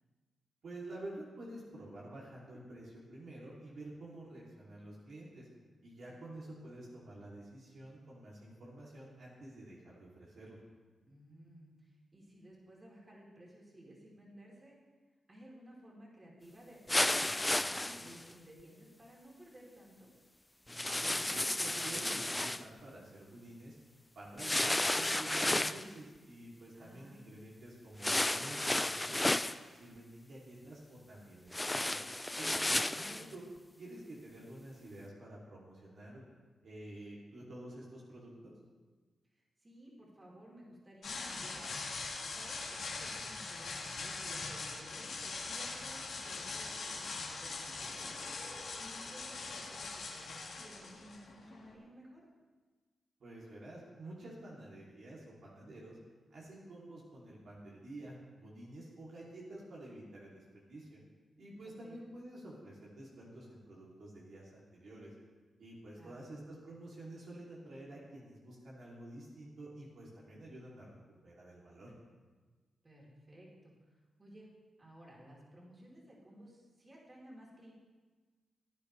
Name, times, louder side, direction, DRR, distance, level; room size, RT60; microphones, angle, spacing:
voice 1, 0.6-5.5 5.8-10.6 21.0-23.8 24.1-29.4 29.7-32.0 32.3-32.6 32.9-33.4 33.8-36.2 36.6-38.6 53.2-56.0 56.3-61.0 61.4-65.1 65.6-70.9 71.2-71.9, right 1 dB, 70° right, -5 dB, 2.8 m, -49 dB
voice 2, 11.0-14.8 15.3-20.1 26.7-27.5 32.7-33.3 39.3-48.1 48.8-52.3 61.6-62.0 66.0-66.3 72.8-74.5 74.8-77.7, right 1 dB, 30° right, -3 dB, 3.7 m, -56 dB
sound 1, 16.9-18.2 20.7-22.6 24.4-25.9 28.0-29.6 31.5-33.2, left 1 dB, 15° left, 0.4 m, -32 dB
sound 2, 41.0-51.7, left 4 dB, 75° left, 2.0 m, -42 dB
16.5 x 10.0 x 3.3 m, 1.4 s
cardioid pair, 70°, 0 cm